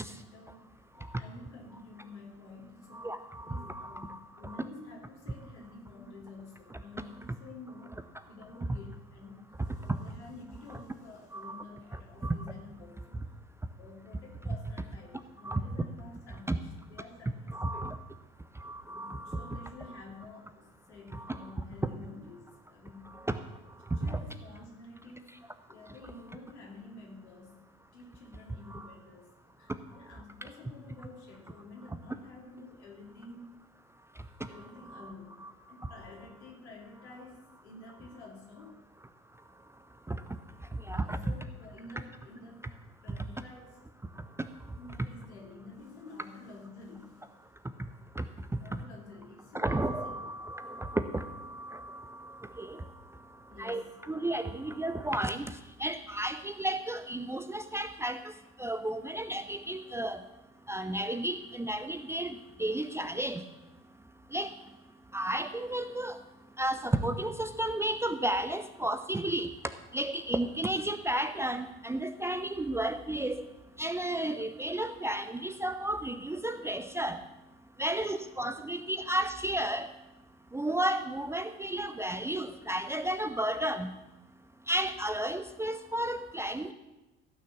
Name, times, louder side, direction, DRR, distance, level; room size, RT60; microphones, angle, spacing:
voice 1, 0.0-13.3 13.8-17.9 18.8-23.2 24.0-25.3 25.7-33.5 34.5-38.8 40.9-43.8 44.0-44.1 44.7-47.3 48.6-50.3 53.5-54.0, left 3 dB, 70° left, 0 dB, 3.0 m, -50 dB
voice 2, 2.9-4.6 10.7-10.8 11.3-11.6 12.2-12.3 15.4-15.6 16.5-16.6 17.5-18.0 18.6-19.7 21.1-21.4 23.3-23.4 23.9-24.2 28.7-28.9 34.9-35.1 35.4-35.5 35.8-36.0 40.1-40.2 40.9-41.2 48.2-48.3 49.5-52.8 53.6-55.5 55.8-58.2 58.6-60.2 60.7-63.4 64.3-64.5 65.1-66.2 66.6-69.5 69.9-73.4 73.8-77.2 77.8-79.9 80.5-83.9 84.7-86.7, right 1 dB, 10° right, 9 dB, 0.6 m, -33 dB
15.5 x 6.5 x 7.0 m, 1.0 s
figure-of-eight pair, 65°, 35 cm